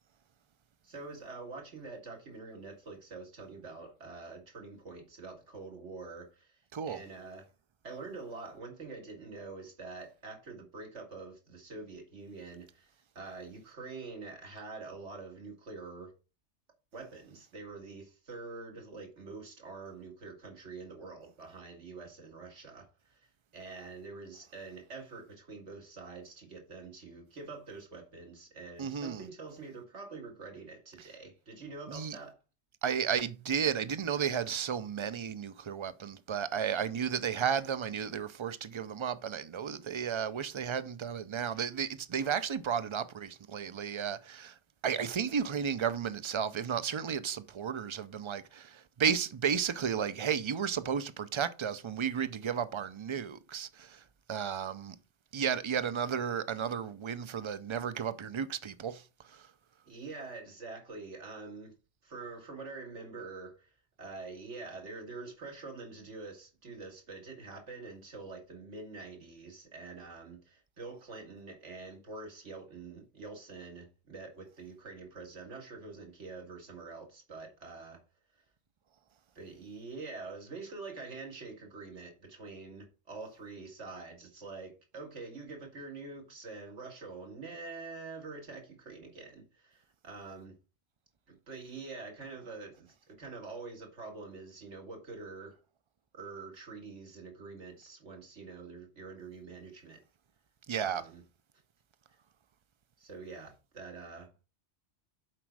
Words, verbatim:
So I was uh, watching that documentary on Netflix I was telling you about, uh, Turning Points, about the Cold War, Cool. and uh, I learned a lot. One thing I didn't know is that after the breakup of the Soviet Union, uh, Ukraine had a lot of nuclear weapons. They were the third, like, most armed nuclear country in the world behind the U S and Russia. And there was an effort between both sides to get them to give up those weapons, and something hmm tells me they're probably regretting it today. Did you know about that? I, I did. I didn't know they had so many nuclear weapons, but I, I knew that they had them. I knew that they were forced to give them up, and I know that they uh, wish they hadn't done it now. They, they, it's, they've actually brought it up recently. Lately. Uh, I, I think the Ukrainian government itself, if not certainly its supporters, have been like, base, basically like, hey, you were supposed to protect us when we agreed to give up our nukes. Um, yet, yet another another win for the never give up your nukes people. Yeah, exactly. Um, for from what I remember, uh, yeah, there there was pressure on them to do us do this, but it didn't happen until like the mid nineties, and um, Bill Clinton and Boris Yeltsin Yeltsin met with the Ukrainian president. I'm not sure if it was in Kiev or somewhere else, but uh, but yeah, it was basically like a handshake agreement between all three sides. It's like, okay, you give up your nukes, and Russia will never attack Ukraine again. Um, but yeah, kind of a kind of always a problem is, you know, what good are are treaties and agreements once, you know, they're, you're under new management. Yeah. Um, so yeah, that uh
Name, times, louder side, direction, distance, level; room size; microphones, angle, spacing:
voice 1, 0.8-7.5 7.8-16.1 16.9-23.3 23.5-32.4 59.9-61.7 62.0-63.7 64.0-78.0 79.4-90.5 91.3-95.6 96.1-100.0 100.8-101.2 103.0-104.3, right 3 dB, 75° right, 2.3 m, -46 dB
voice 2, 28.8-29.2 31.9-32.2 32.8-44.5 44.8-54.0 54.3-55.0 55.3-59.0 59.3-59.4 100.7-101.0, right 7 dB, 50° right, 0.3 m, -33 dB
7.6 x 5.1 x 4.7 m
omnidirectional pair, 1.2 m